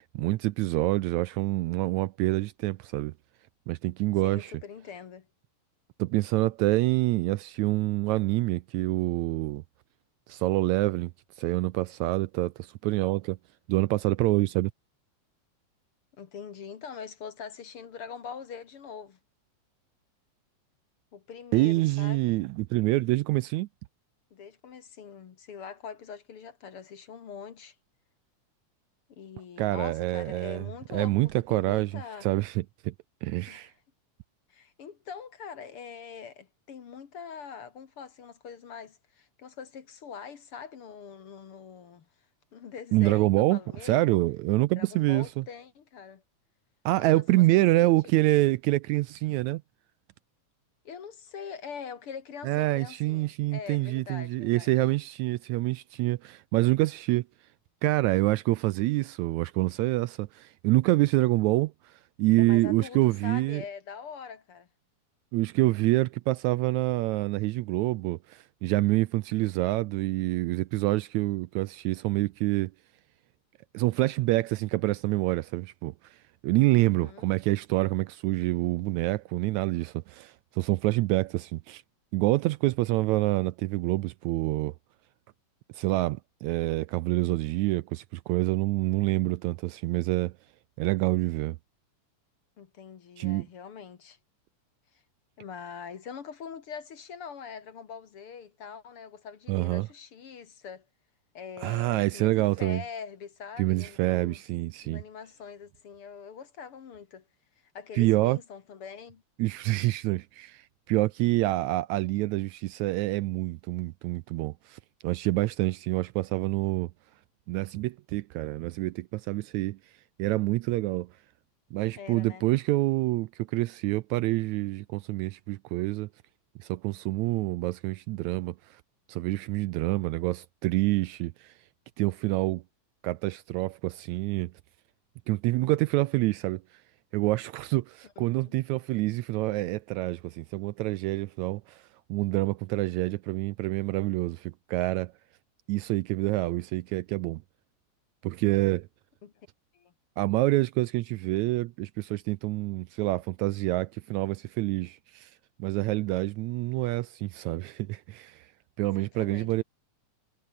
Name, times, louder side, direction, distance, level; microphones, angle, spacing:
voice 1, 0.0-3.1 3.7-4.5 6.0-9.6 10.3-11.1 11.4-13.4 13.7-14.7 21.5-23.7 29.6-30.7 30.9-32.9 33.2-33.7 42.9-45.4 46.8-49.6 52.4-57.2 57.8-63.6 65.3-72.7 73.7-75.9 76.4-81.8 82.1-84.7 85.7-90.3 90.8-91.6 93.2-93.5 99.5-99.9 101.6-102.8 103.6-105.0 107.9-108.4 109.4-116.9 117.5-119.8 120.2-121.1 121.7-126.1 126.6-128.5 129.1-131.5 132.0-132.6 133.0-134.5 135.3-136.6 137.1-141.8 142.1-145.1 145.7-147.4 148.2-148.9 150.2-155.3 155.6-158.5 158.8-159.6, right 19 dB, 80° right, 1.8 m, -27 dB
voice 2, 4.2-5.3 16.2-19.2 21.1-22.2 24.3-27.8 29.1-32.3 33.5-33.7 34.5-42.1 42.5-44.1 44.8-46.2 47.0-48.2 50.8-54.7 62.4-64.7 76.8-77.3 92.6-94.2 95.4-100.9 101.3-104.4 104.8-107.3 107.6-109.2 121.9-122.5 138.0-138.6 149.2-149.5 149.7-149.9 158.8-159.6, left 6 dB, 50° left, 2.2 m, -43 dB
omnidirectional pair, 3.6 m